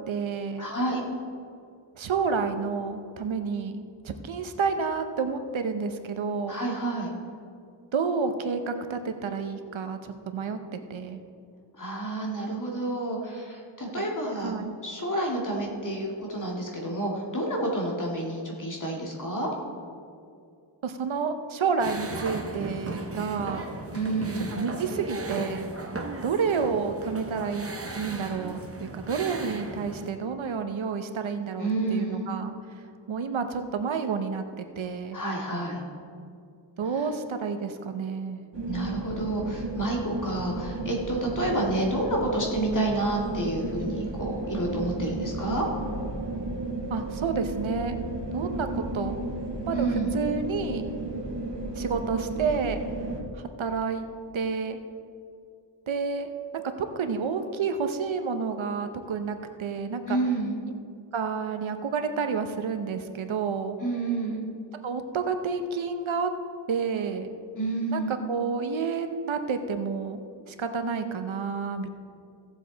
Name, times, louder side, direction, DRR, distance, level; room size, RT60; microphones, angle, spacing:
voice 1, 0.1-0.7 2.0-6.6 7.9-10.6 10.9-11.2 14.0-14.1 14.4-14.7 20.8-23.6 24.4-25.7 26.2-27.7 27.9-32.5 33.1-34.4 34.8-35.2 36.8-38.5 46.9-47.9 48.3-49.2 49.6-50.9 51.8-52.8 53.4-54.0 54.3-54.8 55.9-56.3 56.8-60.2 61.1-63.8 64.8-66.3 66.7-67.3 67.9-70.2 70.5-72.0, right 5 dB, 90° right, 7 dB, 0.9 m, -30 dB
voice 2, 0.6-1.0 6.5-7.1 11.8-14.5 14.8-19.5 23.9-24.5 31.6-32.3 35.1-35.8 38.7-45.7 49.7-50.1 60.1-60.6 63.8-64.4 67.6-68.2, right 2 dB, 40° left, -2 dB, 2.2 m, -29 dB
sound 1, 21.8-30.1, right 2 dB, 30° right, 1.0 m, -36 dB
sound 2, 38.5-53.2, right 2 dB, 65° right, 1.6 m, -34 dB
16.5 x 7.3 x 4.0 m, 2.4 s
wide cardioid pair, 105°, 45 cm